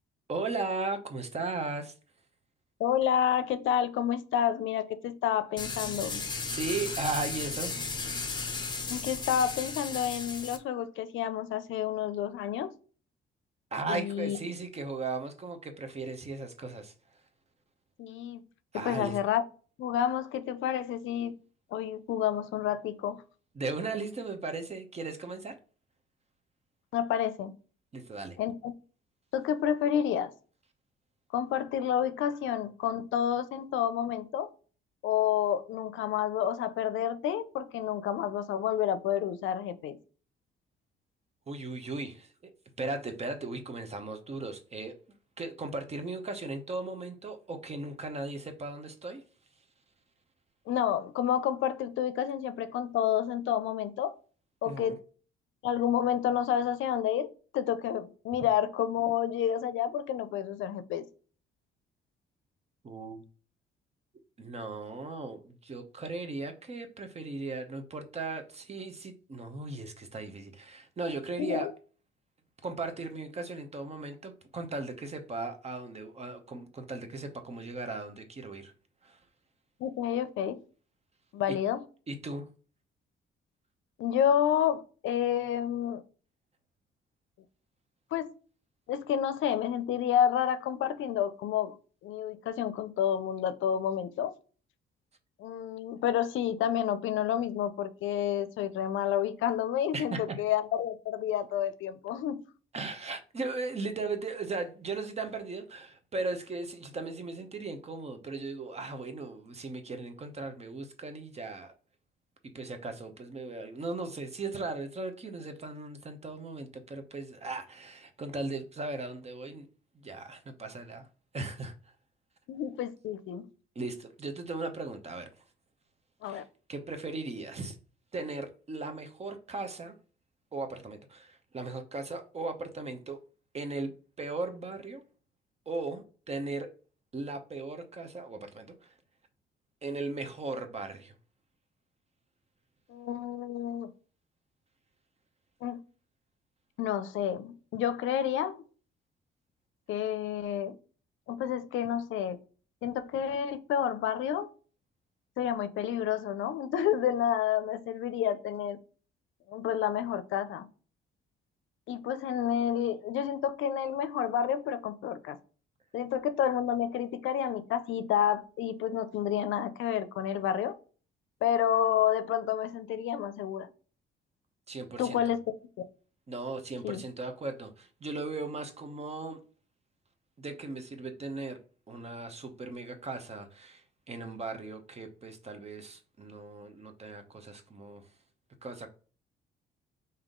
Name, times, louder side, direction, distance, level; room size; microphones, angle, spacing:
voice 1, 0.3-1.9 6.5-7.8 13.7-16.9 18.7-19.2 23.5-25.6 27.9-28.4 41.5-42.5 42.8-44.9 45.4-49.2 54.7-54.9 62.8-63.2 64.4-71.7 72.6-78.7 79.0-79.2 82.1-82.4 99.9-100.4 102.7-111.7 112.5-119.7 119.9-121.1 121.3-121.7 123.8-125.3 126.2-127.8 128.1-129.9 130.5-133.2 133.5-135.0 135.7-136.7 137.1-138.9 139.8-141.1 174.7-175.3 176.3-179.4 180.4-181.6 181.9-188.0 188.6-188.9, right 3 dB, 35° right, 0.8 m, -37 dB
voice 2, 2.8-6.2 8.9-12.7 13.9-14.4 18.0-18.4 18.8-19.4 19.8-21.4 21.7-23.2 26.9-27.5 28.4-28.7 29.3-30.3 31.3-34.5 35.0-40.0 50.7-54.1 54.6-55.0 55.6-61.1 71.4-71.7 79.8-80.6 81.3-81.8 84.0-86.0 88.1-88.3 88.9-91.8 92.0-94.3 95.4-102.4 122.5-123.5 126.2-126.4 142.9-143.9 145.6-145.8 146.8-148.6 149.9-150.8 151.3-152.4 152.8-154.5 155.4-158.8 159.5-160.7 161.9-165.4 165.9-170.7 171.4-173.7 175.0-175.4 175.8-175.9 176.8-177.0, left 10 dB, 75° left, 0.5 m, -29 dB
sound 1, 5.6-10.6, left 4 dB, 20° left, 0.7 m, -35 dB
3.5 x 2.7 x 3.7 m
cardioid pair, 90°, 20 cm